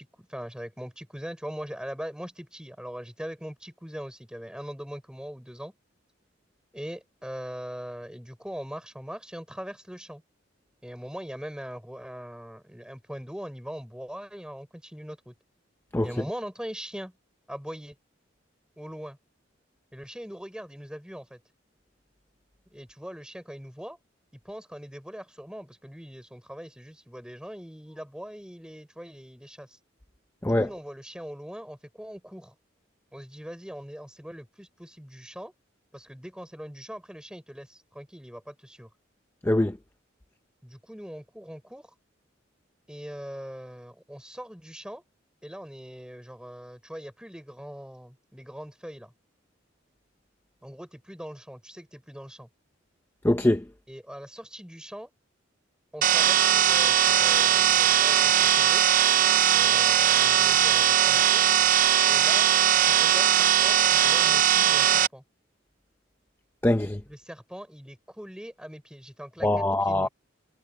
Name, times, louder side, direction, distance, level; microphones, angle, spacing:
voice 1, 0.0-5.7 6.7-10.2 10.8-15.3 16.0-17.1 17.5-18.0 18.8-19.2 19.9-21.4 22.7-24.0 24.4-29.8 30.4-32.5 33.1-35.5 35.9-38.9 40.6-41.9 42.9-45.0 45.4-49.1 50.6-52.5 53.9-55.1 55.9-58.8 59.5-61.5 62.1-62.5 62.7-65.2 67.1-70.1, equal, 5° right, 4.0 m, -41 dB
voice 2, 39.5-39.8 53.2-53.6 66.6-67.0 69.4-70.1, left 1 dB, 10° left, 0.6 m, -23 dB
sound 1, 56.0-65.1, right 11 dB, 45° right, 0.5 m, -20 dB
head